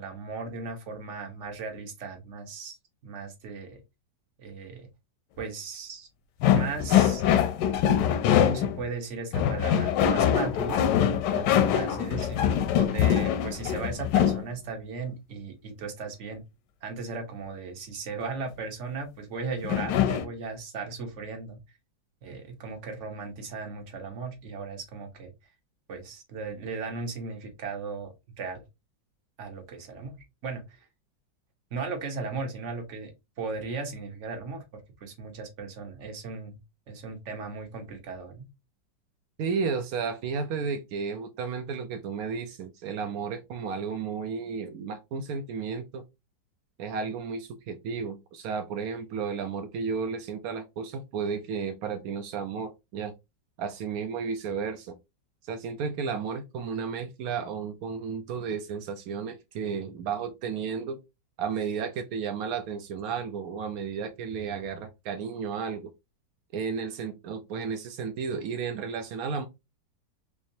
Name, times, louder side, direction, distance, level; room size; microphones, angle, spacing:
voice 1, 0.0-2.8 3.0-3.8 4.4-4.9 5.4-6.1 6.4-7.2 8.4-10.9 11.7-16.4 16.8-21.6 22.2-25.3 25.9-28.6 29.4-30.8 31.7-36.6 36.9-38.5 64.4-64.6, right 4 dB, 50° right, 1.0 m, -37 dB
sound 1, 6.4-8.8 9.3-14.4 19.6-20.3, left 9 dB, 75° left, 1.1 m, -23 dB
voice 2, 11.3-11.7 39.4-46.0 46.8-53.1 53.6-54.9 55.4-61.0 61.4-65.9 66.5-69.5, right 6 dB, 85° right, 0.8 m, -33 dB
3.5 x 3.4 x 2.7 m
omnidirectional pair, 2.1 m